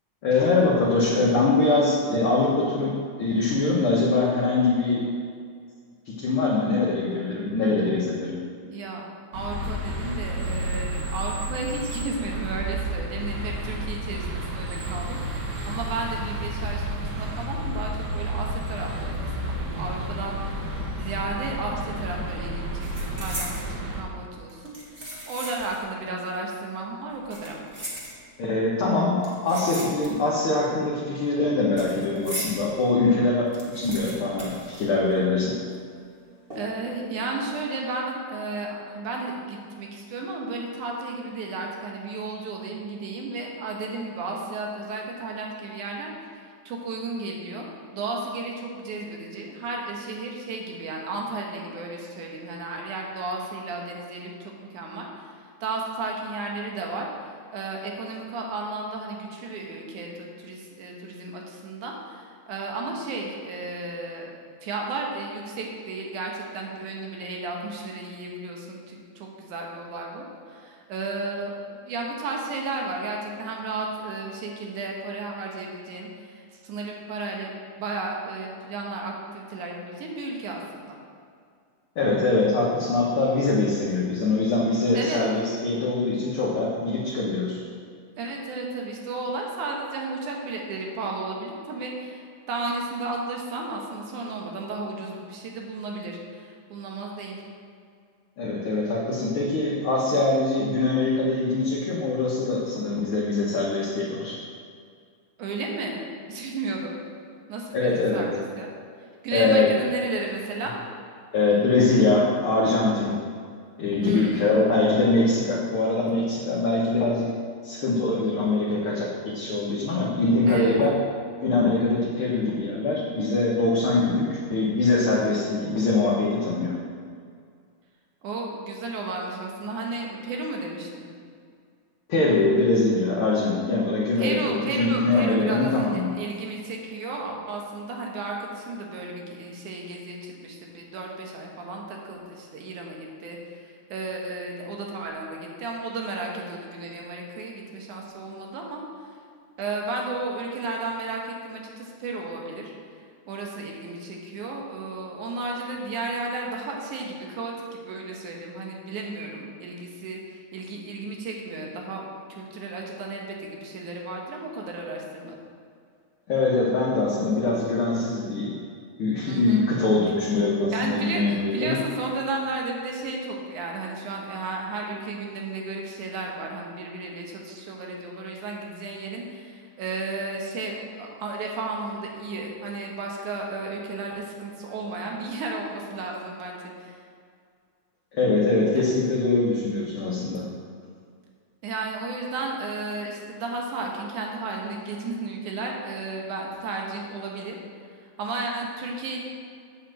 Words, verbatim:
E, merhaba Fatoş. E, ben bu yaz e, Avrupa turu e, düşünüyorum da acaba herhangi bir fikrin var mı? Nerelere gidebilirim? Nerelere gezebilirim? Ya Avrupa dedin de e, Avrupa'ya hiç gezmedim öyle söyleyeyim. Yani hep Türkiye içerisinde sınırlı kaldım. Ama ben de bir beş ay sonrasında falan daha çok böyle Asya taraflarına sanırım. Avrupa'dan ziyade Asya taraflarına ilgimi çekiyor. Tayland olsun, Kamboçya olsun. Oralar hakkında biraz araştırmam var o kadar ama. E, tamam. Asya, fikri- Asya hakkındaki fikirlerini de merak ediyorum aslında. O ülkeler için de bana fikirler verebilirsin. Ee, yani şöyle ben e, ben de gitmek istiyorum ama böyle tatil gibi değil artık hani bir yolcu olayım gideyim ve a, dediğim gibi Asya özellikle Tayland gibi yerler çok uygun geliyor. Doğası gereği çok cezbedici. Her e, şehir şey gibi yani Antalya gibi öyle söyleyeyim. Yani her yer doğasıyla denizleriyle çok mükemmel. Daha sakin yerleri de var. Ee, ekonomik anlamda hani güçlü bir ülke tu- turist, e, turizm açısından. Ee, ama şey e, fiyatlar e, yüksek değil. Gerçekten bir önünü bile elli altmış liraya yiyebiliyorsun. Çok, çok güzel bir olay bu. Ee, ya bu tarz şeyler var. Gerçekten hem rahat e, bir şekilde para harcayabileceğin, sınırlı bir parayla bayağı e, planlar, aktiviteler yapabileceğin bir ülke aslında. Evet, evet, haklısın. Hatta vize de istemiyor bizden. O yüzden vize Evet, serbest elde olduğu için çok rahat girip çıkabiliyoruz. evet, evet tabii işte o olay sadece hani uçak biletleri pahalı olabilir. Tabii daha öncesinde alırsan aslında sorun olmadan daha ucuz bir şey de bulunabilir. Bulunamaz değil. Evet, evet, haklısın. Peki Asya harici Güney Amerika'da ilgini çekiyor mu? Orası da sanırım bize vize serbestiyeti var. Öyle mi? Bilmiyordum. Nasıl bir Evet, vize evet. serbest ya? Güney Amerika'nın Ee, nereleri mesela? e, Brezilya, Arjantin e, gibi ülkeler, Hmm. belki de Meksika. Bu arada Meksika belki birazcık sıkıntı olabilir Amerika'ya kaçak geçiş olduğu için ama bildiğim Evet. kadarıyla Güney Amerika'da Peru gibi yerler bize doksan günlük e, vize serbestliği, vize muafiyeti tanıyor. O güzel olaymış aslında. Hani Peru mu demiştin? Peru, Brezilya, Arjantin yani böyle Güney, Peru, Peru, Güney, Güney Peru biraz Amerika'nın tamamı. ilgimi çekiyor. Aslında hani bir arkadaşım da böyle bir ge- şey geziye çıkmıştı. Bir dört beş ay falan takıldı işte İran'a gitti. Ee, e, o da Tayland'a gitti ama o da merak ediyordu Güney Amerika'ya. Gitme şansı olmadı ama e, ben de o ülkelerden merak ettiğim açıkçası Peru olabilir. Orası ilgimi çekiyor. Ee, onun haricinde diğer yerler daha şey gibi, kaotik gibi öyle söyleyeyim. Hani bilemiyorum. İlgisi, ilgi, ilgimi çekmiyor. Daha kültürel açıdan elbette ki bir şeyleri vardır ama o kadar araştırmadım. Evet, evet, ben de aslında biraz güvensiz bir Hı hı. kıta olduğunu düşünüyorum aslında Yani bili Güney Amerika'nın. biliyorsun son dönemlerde bir de şey çok yani hani şu an her, her ülke gündeminde garip şeyler var. Hani birbiriyle çatışıyorlar ediyorlar. O yüzden gideceğin yerin eee, şey a- refah anlamında iyi. Hani başka e, ülkelerle sıkıntısı olmayan bir yer olması lazım bence. Evet, evet, kesinlikle doğru düşünüyorsun aslında. Yani o yüzden eee, işte daha sakin, kendi halinde geçinen ülkeler eee ben tercih olabilir. Ama yani Türkiye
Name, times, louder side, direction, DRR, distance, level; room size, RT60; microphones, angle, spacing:
voice 1, 0.2-5.0 6.0-8.4 28.4-35.6 81.9-87.6 98.4-104.4 107.7-108.3 109.3-109.7 111.3-113.2 113.8-117.3 117.6-121.0 121.4-126.7 132.1-136.1 166.3-168.6 169.0-171.8 188.1-190.5, left 3 dB, 55° left, -4 dB, 1.7 m, -23 dB
voice 2, 8.7-9.0 9.3-15.2 15.5-27.7 36.6-47.7 47.9-64.3 64.6-71.5 71.8-81.0 84.9-85.2 88.2-92.2 92.5-97.4 105.4-106.0 106.3-107.0 107.5-108.7 109.2-110.8 114.0-114.6 120.5-120.8 128.2-131.1 134.2-148.8 149.6-152.7 153.3-165.4 169.3-169.6 170.7-187.0 191.6-197.6 198.2-199.2, right 3 dB, 80° right, 0 dB, 2.8 m, -33 dB
sound 1, 9.3-24.0, right 1 dB, 55° right, 1.2 m, -31 dB
sound 2, 22.0-22.1 22.3-23.7 24.5-25.9 26.2-26.3 27.1-28.5 29.2-30.4 30.7-32.6 33.0-33.1 33.3-35.4 35.7-35.8 36.5-36.9 37.3-37.6, right 1 dB, 20° right, 1.6 m, -38 dB
8.8 x 5.6 x 7.6 m, 2.1 s
omnidirectional pair, 3.4 m